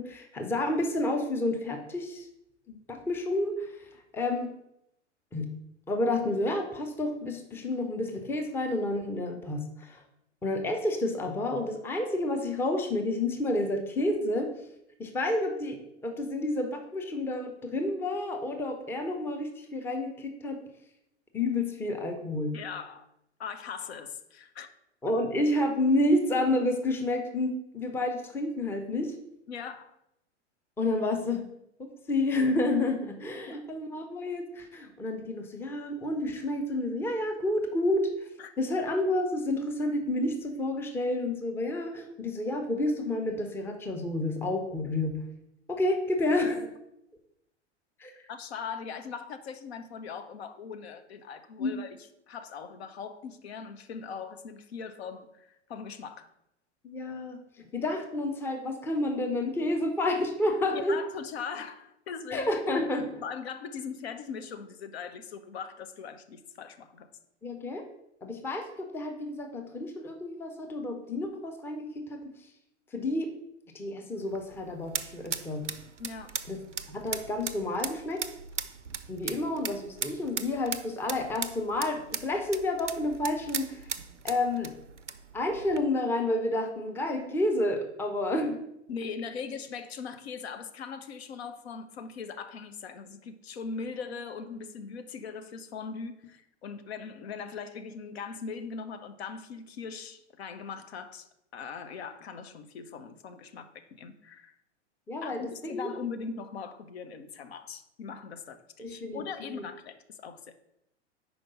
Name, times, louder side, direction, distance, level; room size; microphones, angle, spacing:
voice 1, 0.0-2.3 2.7-4.5 5.3-5.5 5.9-10.0 10.4-14.5 15.0-20.7 21.3-22.6 25.0-29.2 30.8-31.5 31.8-38.3 38.6-45.2 45.7-46.7 48.0-48.2 51.6-51.8 56.8-61.0 62.3-63.2 67.4-67.8 68.2-72.3 72.9-73.3 73.7-75.7 76.5-76.6 76.9-78.2 79.1-83.9 84.2-84.7 85.3-88.6 105.1-105.9 108.8-109.6, left 2 dB, 5° left, 0.6 m, -30 dB
voice 2, 22.5-23.1 23.4-24.7 25.1-25.2 29.5-30.0 33.3-33.7 38.4-38.5 48.3-52.0 52.3-56.3 60.7-62.5 63.2-67.1 76.0-76.3 88.9-101.3 101.5-104.6 105.2-110.5, left 6 dB, 60° left, 0.7 m, -40 dB
sound 1, 74.2-85.8, right 6 dB, 90° right, 0.5 m, -39 dB
5.1 x 4.7 x 5.3 m
figure-of-eight pair, 95°, 35 cm